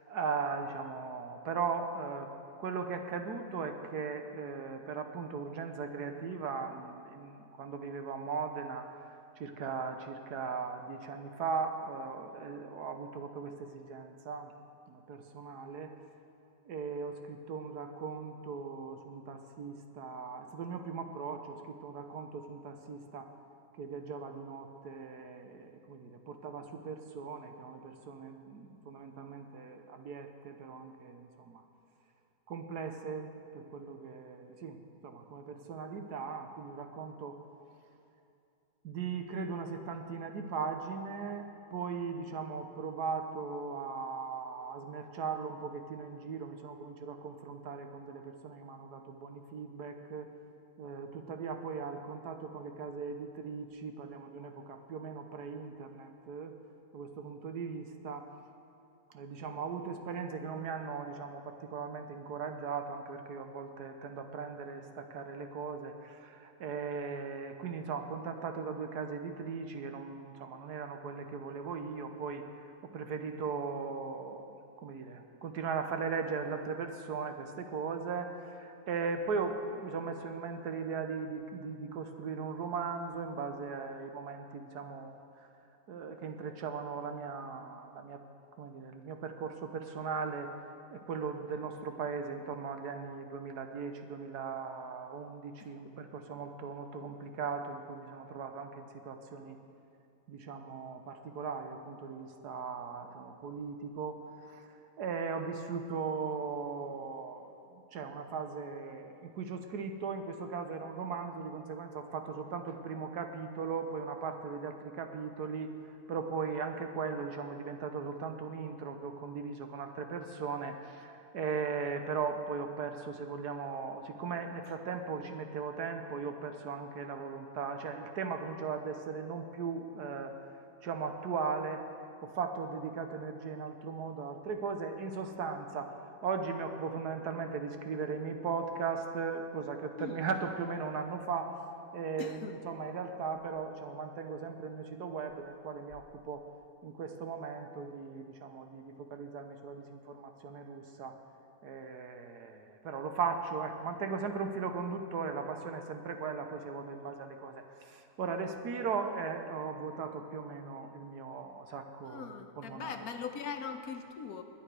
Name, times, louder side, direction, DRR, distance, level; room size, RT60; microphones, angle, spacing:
voice 1, 0.0-2.3 2.6-14.5 14.9-15.9 16.6-23.3 23.8-31.6 32.5-37.4 38.8-50.3 50.8-56.6 56.9-58.3 59.1-72.5 72.8-85.2 85.9-88.2 88.6-90.5 90.9-99.6 100.3-130.4 130.8-131.8 132.2-136.0 136.2-141.5 141.9-146.4 146.8-151.2 151.6-163.0, right 5 dB, 85° right, 6 dB, 1.5 m, -38 dB
voice 2, 142.2-142.5 162.0-164.4, left 6 dB, 70° left, 6 dB, 1.3 m, -41 dB
21.0 x 9.0 x 4.8 m, 2.6 s
omnidirectional pair, 1.7 m